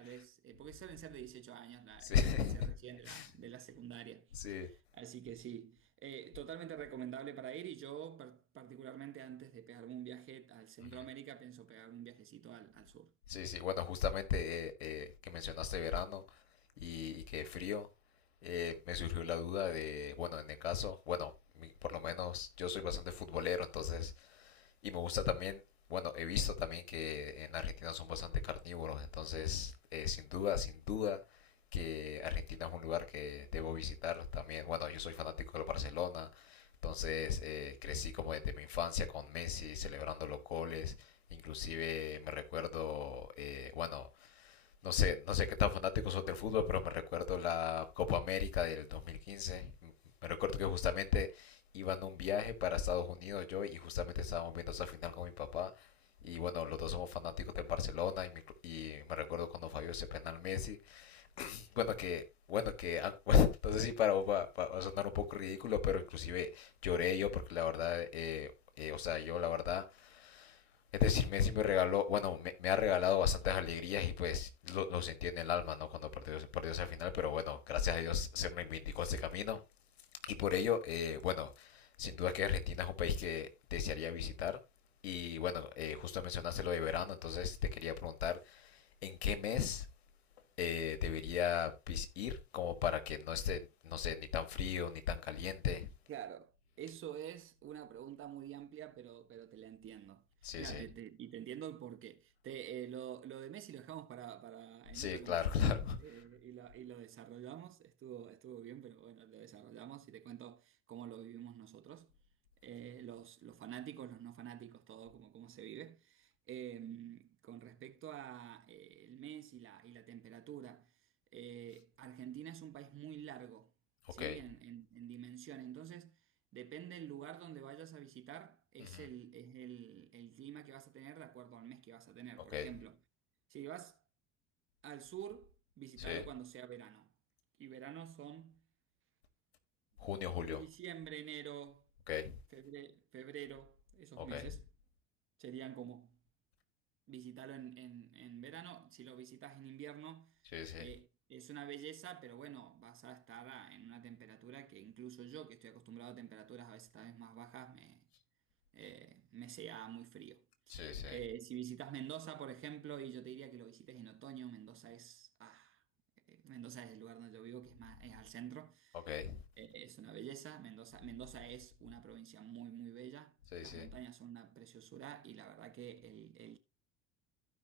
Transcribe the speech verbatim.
Eh, porque suelen ser de dieciocho años, la, Sí, la recién de la, de la secundaria. sí. Así que sí, eh, totalmente recomendable para ir. Y yo, par- particularmente antes de pegarme un viaje al Centroamérica, pienso pegarme un viajecito al, al sur. Sí, sí, bueno, justamente eh, eh, que mencionaste verano y, y que frío, eh, me surgió la duda de, bueno, en el caso, bueno, mi- por lo menos yo soy bastante futbolero, entonces, y me gusta también, bueno, he visto también que en Argentina son bastante carnívoros, entonces, eh, sin duda, sin duda, que Argentina es un lugar que debo visitar también. Bueno, yo soy fanático del Barcelona, entonces eh, crecí como desde mi infancia con Messi celebrando los goles, inclusive me recuerdo, eh, bueno, no sé, no sé qué tan fanáticos son del fútbol, pero me recuerdo la Copa América del dos mil quince. Me recuerdo que justamente iba en un viaje para Estados Unidos yo y justamente estábamos viendo esa final con mi papá. Y bueno, los dos somos fanáticos del Barcelona y me, y me recuerdo cuando falló ese penal Messi. Bueno, que, bueno, que, ah, bueno, no sé si para vos va, va- va a sonar un poco ridículo, pero inclusive lloré yo porque la verdad, eh, eh, o sea, yo la verdad es decir, Messi me regaló, bueno, me, me ha regalado bastantes alegrías y pues lo, lo sentí en el alma, ¿no? Cuando perdió, perdió esa final, pero bueno, gracias a Dios se me reivindicó ese camino. Y por ello, eh, bueno, sin duda que Argentina es un país que desearía visitar. Y bueno, eh, justo mencionaste lo de verano, entonces te quería preguntar, ¿en qué mes eh, debería vis- ir como para que no esté, no sé, ni tan frío ni tan caliente? Claro, eso es una pregunta muy amplia, pero, pero te la entiendo. Sí, Mira, sí, te- te- y te entiendo el porqué. Te, eh, lo, lo de Messi lo dejamos para, para en sí, otra claro, claro. conversación, eh, y, lo, y lo desarrollamos. Estuvo, estuvo bien, pero bueno, lo desarrollamos y te cuento cómo lo vivimos nosotros. Eh, los, los fanáticos, los no fanáticos, todo cómo, cómo se vive. Eh, con respecto a eh, el mes y la, y la temperatura, eh, Argentina es un país muy largo, Ok, ¿sí? En, en- en dimensión. Entonces, depende del lugar donde vayas a visitar, es ujú, el, es el, el clima que vas a tener de acuerdo al mes que vas a tener. ok, Por ejemplo, si vas al sur, sí. visítalo cuando sea verano. Y verano son Junio, julio. diciembre, enero, Ok, febre- febrero, esos ok, meses serían como visitarlo en, en- en verano. Si lo visitas en invierno, sí, sí, eh, es una belleza, pero bueno, vas a estar a- en una temperatura que incluso yo, que estoy acostumbrado a temperaturas a veces tal vez más bajas, me, eh, me sea muy frío. sí, sí. Eh, si visitas Mendoza, por ejemplo, y yo te diría que lo visites en otoño, Mendoza es... ah, eh, Mendoza es el lugar donde yo vivo, que es más, es al centro. Ok, Eh, es una belleza. Mendoza, Mendoza es una provincia muy, muy bella. sí, Las sí. montañas son una preciosura y la verdad que el, el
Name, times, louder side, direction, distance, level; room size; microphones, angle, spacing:
voice 1, 0.0-4.6 5.0-13.1 96.1-96.5 96.8-100.2 100.6-112.1 112.6-120.9 121.3-123.7 124.1-126.2 126.5-132.9 133.5-134.0 134.8-135.5 135.8-137.1 137.6-138.6 140.3-141.8 142.5-144.6 145.4-146.2 147.1-150.3 150.8-158.0 158.7-165.8 166.3-169.1 169.6-176.6, right 10 dB, 40° right, 1.4 m, -49 dB
voice 2, 2.0-2.7 3.1-3.3 4.3-4.7 13.3-16.4 16.8-17.9 18.4-25.6 25.9-49.9 50.2-55.9 56.2-68.5 68.8-70.6 70.9-79.6 80.2-84.6 85.0-89.9 90.6-95.9 100.4-100.8 104.9-106.0 124.0-124.4 128.8-129.1 132.5-132.7 136.0-136.2 140.0-140.6 142.1-142.4 144.2-144.4 150.5-150.9 160.7-161.2 169.1-169.4 173.5-173.9, left 8 dB, 90° left, 1.5 m, -36 dB
15.5 x 5.4 x 2.8 m
hypercardioid pair, 85°, 31 cm